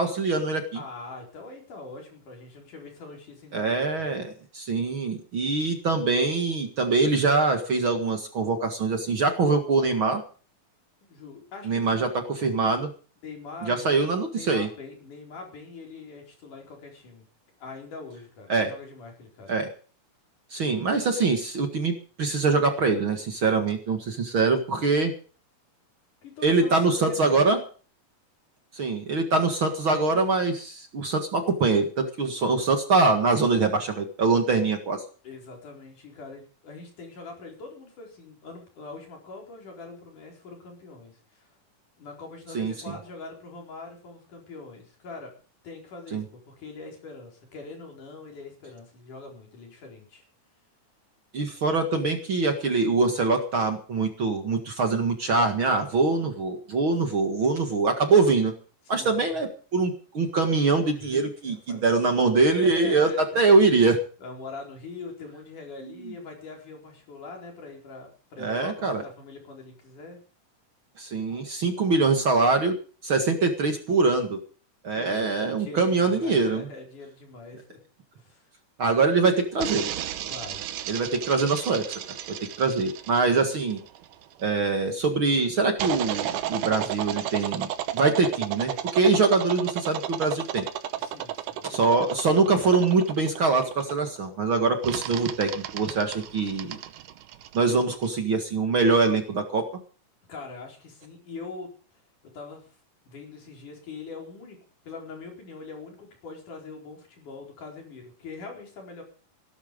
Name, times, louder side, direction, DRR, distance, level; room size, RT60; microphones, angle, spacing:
voice 1, 0.0-0.8 3.5-10.2 11.6-12.9 13.6-14.7 18.5-18.7 19.5-19.7 20.5-25.1 26.4-27.6 28.7-35.0 42.5-43.0 46.1-46.2 51.3-58.5 58.9-63.1 63.4-64.0 66.0-66.1 68.4-69.0 71.0-72.7 73.0-74.4 74.8-76.7 78.8-79.9 80.9-81.8 82.6-83.8 84.4-90.7 91.7-96.8 97.5-99.6, right 3 dB, 45° right, 5 dB, 2.3 m, -23 dB
voice 2, 0.7-4.1 11.0-12.1 13.2-13.9 14.4-17.2 17.6-19.5 24.1-24.4 26.2-27.5 32.2-32.3 35.2-41.5 42.0-45.3 45.6-50.2 56.9-57.0 58.9-59.1 60.9-62.0 62.5-63.4 64.2-70.2 74.9-77.8 78.2-78.5 80.2-81.0 91.0-91.6 100.3-102.0 102.3-102.8 103.1-104.6 104.8-109.0, left 3 dB, 70° left, 1 dB, 5.9 m, -43 dB
sound 1, 79.6-84.5 85.8-94.2 94.8-98.1, right 12 dB, 80° right, 2.5 m, -33 dB
17.5 x 12.0 x 5.2 m, 0.39 s
omnidirectional pair, 3.7 m